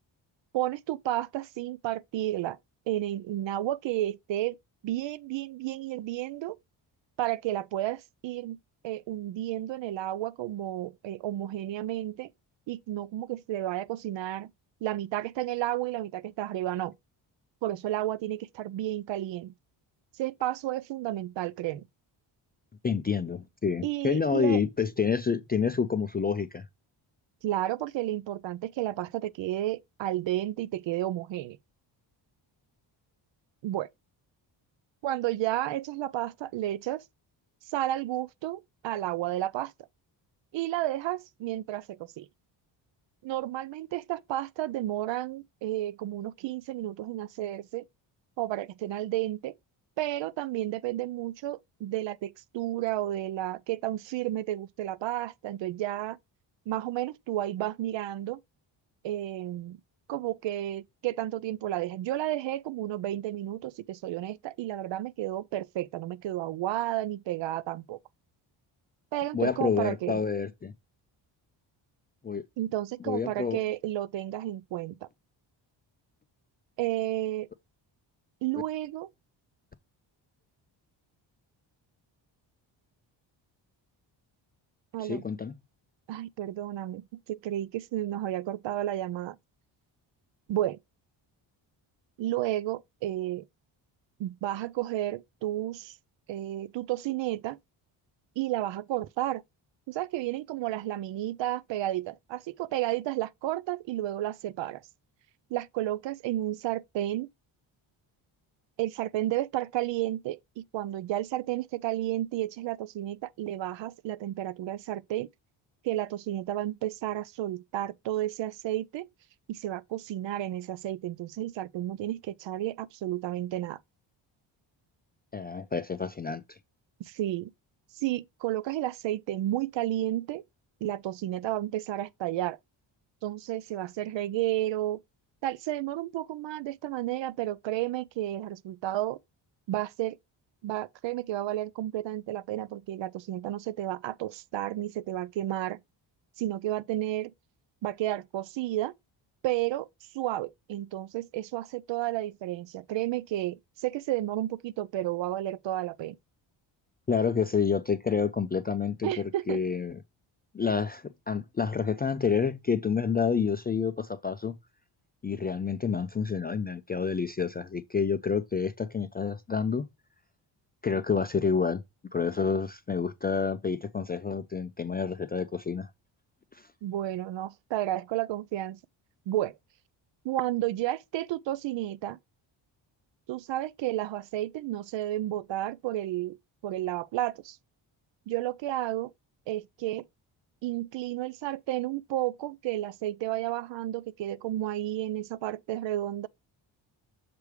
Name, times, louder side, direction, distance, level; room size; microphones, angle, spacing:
voice 1, 0.5-2.6 2.9-4.6 4.8-6.6 7.2-8.6 8.8-12.3 12.7-14.5 14.8-17.0 17.6-19.5 20.2-21.8 23.8-24.6 27.4-31.6 33.6-33.9 35.0-37.0 37.7-39.7 40.5-42.3 43.2-47.8 48.4-49.5 50.0-56.2 56.7-58.4 59.0-59.8 60.1-68.0 69.1-70.2 72.6-75.1 76.8-77.5 78.4-79.1 84.9-85.2 86.1-89.4 90.5-90.8 92.2-93.4 94.2-96.0 96.3-97.6 98.4-99.4 99.9-104.8 105.5-107.3 108.8-115.3 115.8-119.1 119.5-123.8 127.0-127.5 127.9-130.4 130.8-132.6 133.2-135.0 135.4-139.2 139.7-140.2 140.6-145.8 146.4-147.3 147.8-148.9 149.4-149.9 150.1-156.2 159.0-159.6 176.8-178.8 179.3-179.6 180.2-182.2 183.3-186.4 186.6-187.6 188.3-189.1 189.5-190.0 190.6-196.3, right 14 dB, 65° right, 0.5 m, -32 dB
voice 2, 22.8-26.6 69.3-70.7 72.2-72.5 73.0-73.6 85.0-85.5 125.3-126.6 157.1-160.0 160.5-164.5 165.2-169.9 170.8-171.8 172.1-175.9 176.5-176.6, left 6 dB, 20° left, 0.3 m, -28 dB
6.8 x 3.3 x 4.6 m
cardioid pair, 80°, 49 cm